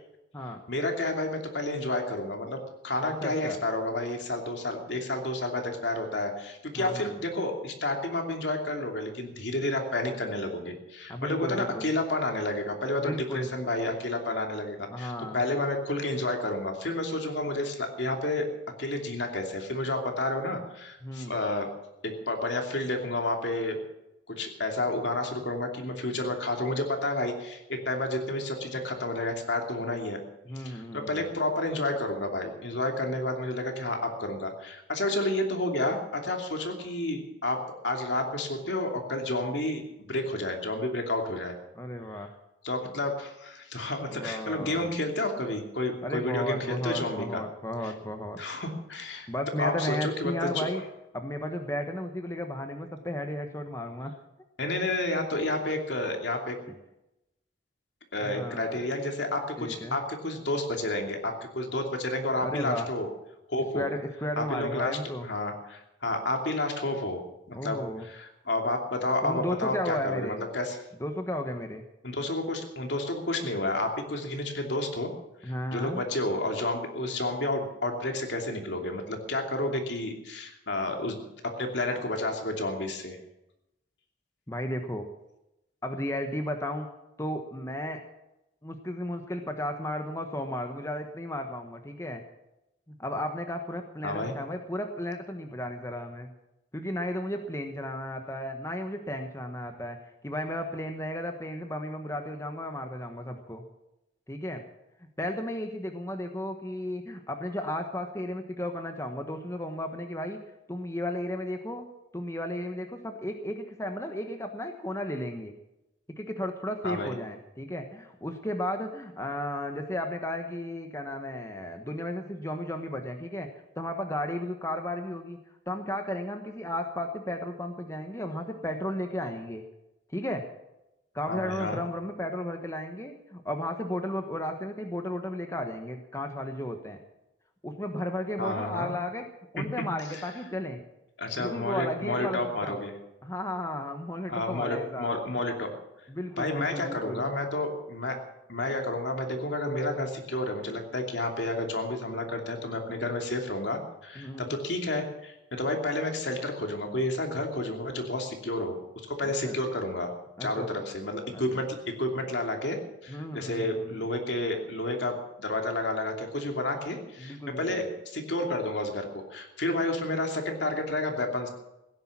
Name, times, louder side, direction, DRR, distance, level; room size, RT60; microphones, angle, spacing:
voice 1, 0.7-18.5 18.8-21.7 22.0-23.8 24.3-30.2 30.6-41.5 42.6-47.4 47.8-47.9 48.4-49.3 49.6-50.7 54.6-56.6 58.1-63.1 63.5-63.9 64.4-67.2 67.5-67.8 68.0-70.8 72.0-75.1 75.4-83.2 94.0-94.3 116.8-117.1 131.3-131.8 138.4-138.9 139.6-139.7 140.1-140.2 141.2-142.9 144.3-145.7 146.4-148.2 148.5-158.8 159.1-160.1 160.4-171.5, left 2 dB, 75° left, 3 dB, 2.8 m, -30 dB
voice 2, 3.0-3.6 6.7-7.2 11.1-11.9 13.0-13.5 14.9-15.4 21.0-21.4 30.4-31.3 41.7-42.3 44.1-44.9 46.0-48.4 49.3-50.8 51.1-54.1 58.2-58.8 59.6-60.0 62.4-62.9 63.7-65.3 67.5-68.1 69.2-70.4 71.0-71.8 75.4-76.0 84.5-85.1 85.8-86.9 87.2-88.0 88.6-92.2 92.9-96.3 96.7-100.0 100.2-103.6 104.3-104.6 105.2-110.4 110.7-111.9 112.1-115.5 116.1-123.5 123.8-125.4 125.7-129.6 130.1-130.4 131.1-137.0 137.6-139.3 139.5-140.8 141.4-142.8 143.2-145.1 146.1-147.2 154.2-154.6 159.4-159.6 160.4-160.7 161.3-161.4 163.1-164.0 167.2-167.8, left 1 dB, 15° left, 5 dB, 1.2 m, -34 dB
16.5 x 10.5 x 7.4 m, 0.89 s
head